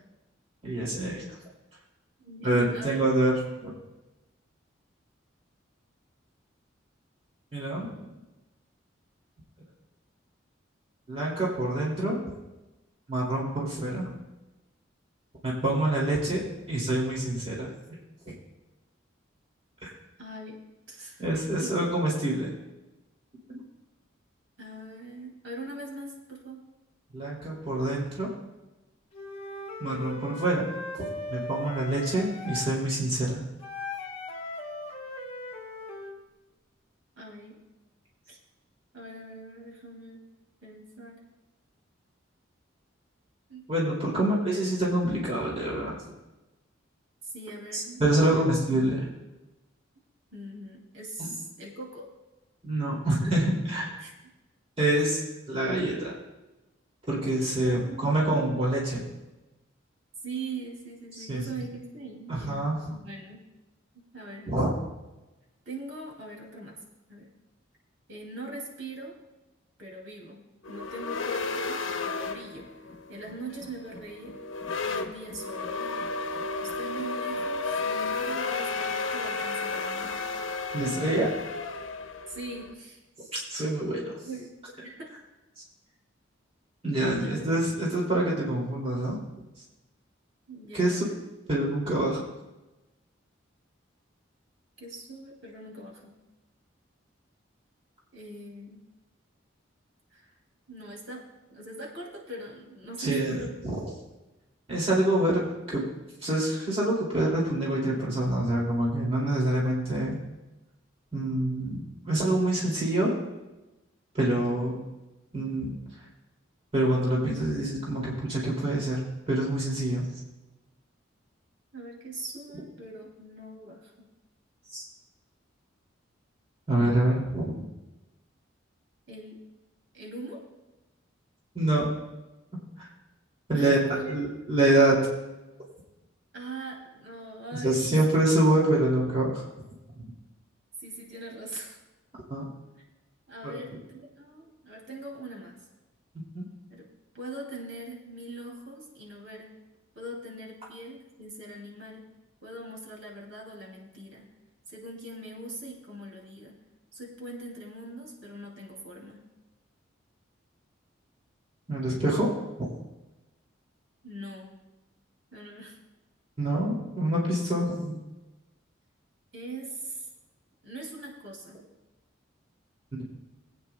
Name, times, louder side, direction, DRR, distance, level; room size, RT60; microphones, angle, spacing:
voice 1, 0.6-1.2 2.4-3.7 7.5-7.9 11.1-12.2 13.1-14.1 15.4-16.4 16.7-18.0 18.3-18.4 19.8-19.9 21.2-22.5 27.1-28.3 29.8-30.7 31.0-33.4 43.7-46.0 47.7-49.1 51.2-51.3 52.6-53.9 54.8-55.2 55.5-56.1 57.1-59.1 61.1-61.6 62.3-62.8 64.5-64.7 80.7-81.3 83.3-84.1 86.8-89.2 90.7-91.0 91.5-92.2 103.0-103.8 104.7-105.4 105.7-105.8 106.2-110.2 111.1-113.1 114.1-114.8 115.3-115.7 116.7-119.0 119.3-120.1 124.7-124.8 126.7-127.7 131.5-131.9 132.8-132.9 133.5-135.0 137.5-139.4 142.3-142.5 146.3-146.4 161.7-162.3 162.6-162.7 166.4-168.0, right 1 dB, 30° right, -4 dB, 2.4 m, -26 dB
voice 2, 2.2-3.3 20.2-20.6 20.9-21.8 24.6-26.6 37.2-37.6 38.3-38.4 38.9-40.2 40.6-41.2 43.5-43.7 44.1-44.3 47.2-48.4 48.7-49.1 50.3-52.1 54.0-54.1 54.9-55.1 57.5-58.5 60.2-63.4 64.1-64.5 65.7-66.8 67.1-67.3 68.1-69.1 69.8-72.7 73.1-74.4 74.8-76.1 76.6-80.3 82.3-83.0 84.2-84.5 84.8-85.1 87.2-87.5 90.5-91.2 94.8-96.2 98.1-98.8 100.1-100.3 100.7-103.6 121.7-124.1 126.7-127.1 129.1-129.4 129.9-130.4 133.5-134.2 136.3-138.4 140.8-141.8 143.3-145.6 146.7-146.9 147.1-149.5 149.9-152.0 152.4-154.3 154.7-156.6 156.9-159.3 164.0-164.5 165.3-165.8 167.4-167.6 169.3-170.1 170.6-171.6, right 2 dB, 70° right, -1 dB, 2.4 m, -41 dB
Wind instrument woodwind instrument, 29.1-32.8 33.6-36.2, left 2 dB, 30° left, 1.0 m, -38 dB
sound 1, 70.6-82.7, left 3 dB, 85° left, 0.8 m, -33 dB
21.5 x 8.8 x 2.2 m, 1.1 s
head